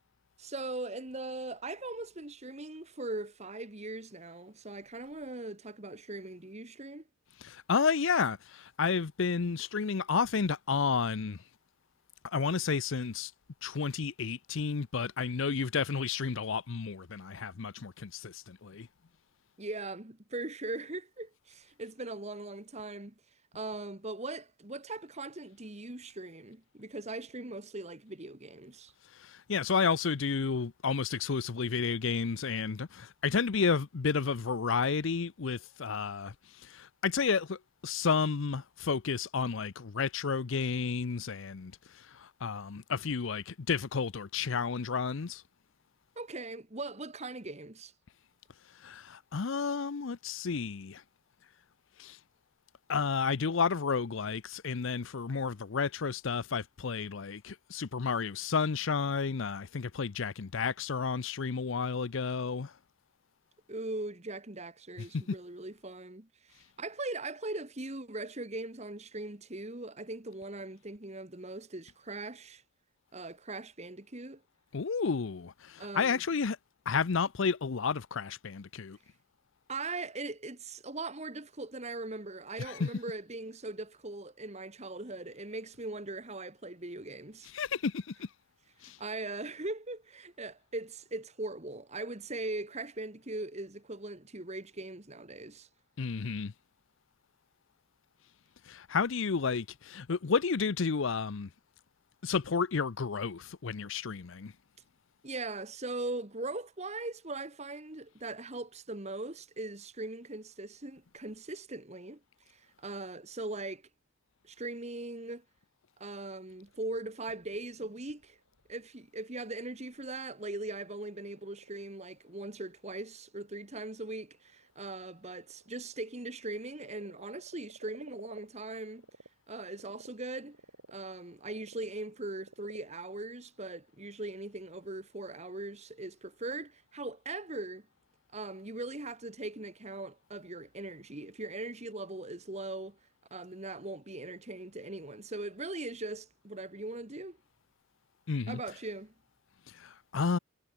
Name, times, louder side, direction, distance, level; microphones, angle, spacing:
voice 1, 0.4-7.0 19.6-23.1 23.5-28.9 46.2-47.9 63.7-66.3 66.5-72.6 73.1-74.4 75.8-76.2 79.7-87.5 89.0-95.7 105.2-112.2 112.5-113.8 114.4-115.4 116.0-118.4 118.7-129.1 129.5-130.6 130.9-137.8 138.3-143.0 143.3-147.4 148.5-149.1, right 2 dB, 30° right, 1.8 m, -40 dB
voice 2, 7.4-11.4 12.2-13.3 13.6-18.9 29.1-45.4 48.8-51.0 52.0-52.2 52.9-62.7 65.1-65.2 74.7-76.6 76.9-79.0 82.6-82.9 87.4-88.3 88.8-89.0 96.0-96.5 98.7-101.5 102.2-104.5 148.3-148.6 149.7-150.4, left 5 dB, 60° left, 0.6 m, -31 dB
Frog, 116.5-129.3 129.6-134.3, right 3 dB, 80° right, 7.2 m, -57 dB
head